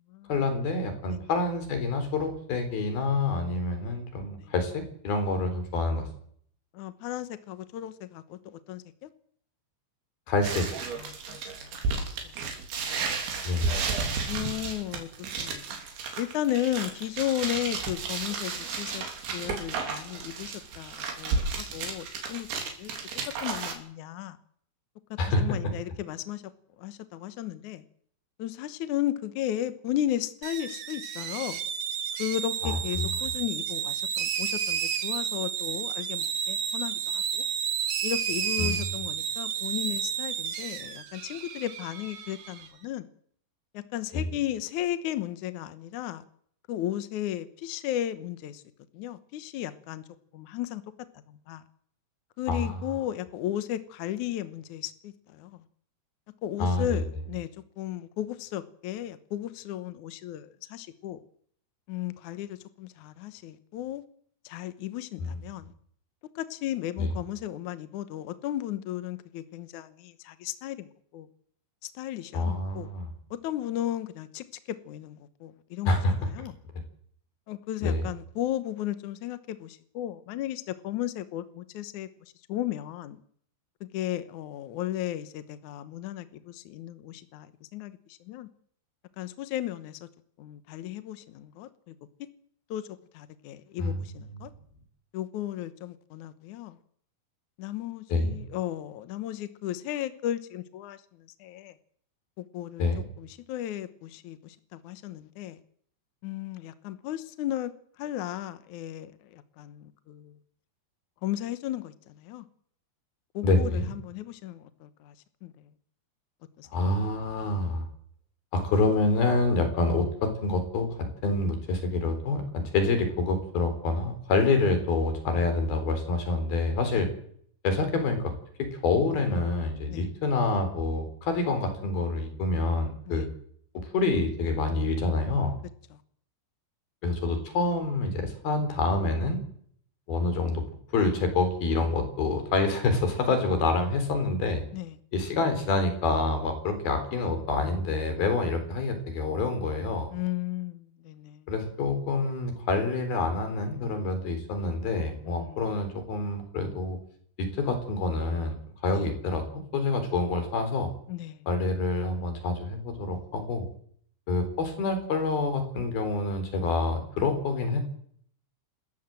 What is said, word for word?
컬러인데 약간 파란색이나 초록색이나 아니면은 좀 갈색 이런 거를 좀 좋아하는 것 같습니다. 아 파란색하고 초록색하고 또 어떤 색이요? 갈색. 네. 오 좋습니다. 일단은 기존에 그 검은색의 티셔츠를 많이 입으셨다고 하고 "그 똑같은 옷만 입냐? 똑같은 색만 입냐?" 이렇게 말씀하셨 하셨다고 하셨는데 그 사실은 그게 본인의 스타일일 수도 있어요. 그렇게 아 계속 그런가요? 꾸준히 입어 와셨던 오셨던 게 좋아서 또 알게 모르게 편하기도 하고 이렇게 입으셨던 음. 거니까 본인의 스타일인데 약간 친구들의 반응이 그랬다는 거는 약간 네. 색이 색의 문제가 아니라 그 옷의 핏의 문제일 수 있거든요. 핏이 약간 조금 항상 똑같다든가 아. 그리고 약간 옷의 관리의 문제일 수도 있어요. 약간 아 옷을 네네. 네 조금 고급스럽게 고급스러운 옷을 사시고 음 관리를 조금 잘하시고 잘 음. 입으신다면 똑같이 매번 네. 검은색 옷만 입어도 어떤 분들은 그게 굉장히 자기 스타일인 거고 스타일리시한 거고 아. 어떤 분은 그냥 칙칙해 보이는 거고 이런 거잖아요. 네. 어 그래서 네. 약간 그 부분을 좀 생각해 보시고 만약에 진짜 검은색 옷, 무채색 옷이 좋으면 그게 어 원래 이제 '내가 무난하게 입을 수 있는 옷이다.' 이렇게 생각이 드시면 약간 소재 면에서 조금 달리 해 보시는 것 그리고 핏도 조금 다르게 입어 음. 보시는 것 요거를 좀 권하고요. 네. 나머지 어 나머지 그 색을 지금 좋아하시는 색 고거를 네. 조금 시도해 보시고 싶다고 하셨는데 음 약간 퍼스널 컬러에 약간 그 검사해 주는 거 있잖아요. 고거를 네네. 한번 해 보시는 건 어떨까 싶은데 어떠세요? 아. 아 그러면은 약간 옷 같은 것도 같은 무채색이라도 약간 재질이 고급스럽거나 관리를 또 잘해야 된다고 말씀하셨는데 사실 제가 생각해 보니까 특히 겨울에는 이제 네. 니트나 뭐 카디건 같은 거를 입으면 네. 그 보풀이 되게 많이 일잖아요. 그쵸. 그래서 저도 처음 이제 산 다음에는 뭐 어느 정도 보풀 제거기 이런 것도 다이소에서 사 가지고 나름 했었는데 네. 이 시간이 지나니까 막 그렇게 아끼는 옷도 아닌데 매번 이렇게 하기가 되게 어려운 거예요. 음. 네네. 그래서 쪼끔 관리를 안 하는 그런 면도 있었는데 어 음. 앞으로는 쪼금 그래도 니트 같은 거는 가격이 네. 있더라도 소재가 좋은 걸 사서 네. 관리를 한번 자주 해 보도록 하고 그 퍼스널 컬러 같은 경우는 제가 들어보긴 했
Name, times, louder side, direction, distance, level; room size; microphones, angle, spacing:
voice 1, 0.3-6.1 10.3-10.7 13.4-13.8 25.2-25.5 32.6-33.1 38.6-39.1 44.1-44.3 52.5-53.0 56.6-57.0 65.2-65.4 67.0-67.1 72.3-73.1 75.9-76.3 77.8-78.1 93.8-94.0 94.3-94.4 98.1-98.4 102.8-103.0 113.4-113.9 116.7-117.8 118.5-120.9 121.2-127.1 127.6-128.3 128.6-133.3 133.7-135.6 137.0-139.4 140.1-140.6 140.9-144.6 145.1-150.1 151.5-157.0 157.4-158.6 158.8-160.9 161.5-163.7 164.3-167.8, left 3 dB, 55° left, 5.6 m, -27 dB
voice 2, 6.7-9.1 11.0-11.4 11.8-12.1 14.3-15.6 16.2-19.0 19.3-22.5 22.8-23.0 23.4-24.4 25.1-26.4 26.8-27.8 28.4-31.6 32.2-37.4 38.0-43.1 43.7-46.2 46.7-48.6 48.9-50.0 50.3-50.8 51.3-51.6 52.4-55.6 56.4-57.5 57.8-61.2 61.9-64.0 64.4-65.7 66.4-70.9 71.1-71.3 72.0-72.9 73.3-74.5 74.9-76.0 76.3-76.5 77.5-82.1 82.5-83.2 83.8-88.5 89.2-90.0 90.4-92.0 92.7-92.9 93.1-94.5 95.1-96.7 97.6-101.0 101.4-101.7 102.4-102.9 103.2-105.6 106.2-107.7 108.0-110.3 111.2-112.4 113.3-115.1 115.4-115.5 116.6-116.7 126.9-127.0 129.9-130.1 133.1-133.3 144.7-145.0 150.1-151.4 155.2-155.7 158.9-159.1 161.1-161.4, left 12 dB, 75° left, 1.7 m, -35 dB
sound 1, 10.4-23.7, right 4 dB, 80° right, 5.5 m, -33 dB
sound 2, 30.4-42.7, right 8 dB, 60° right, 1.6 m, -31 dB
28.0 x 13.5 x 7.7 m
omnidirectional pair, 5.1 m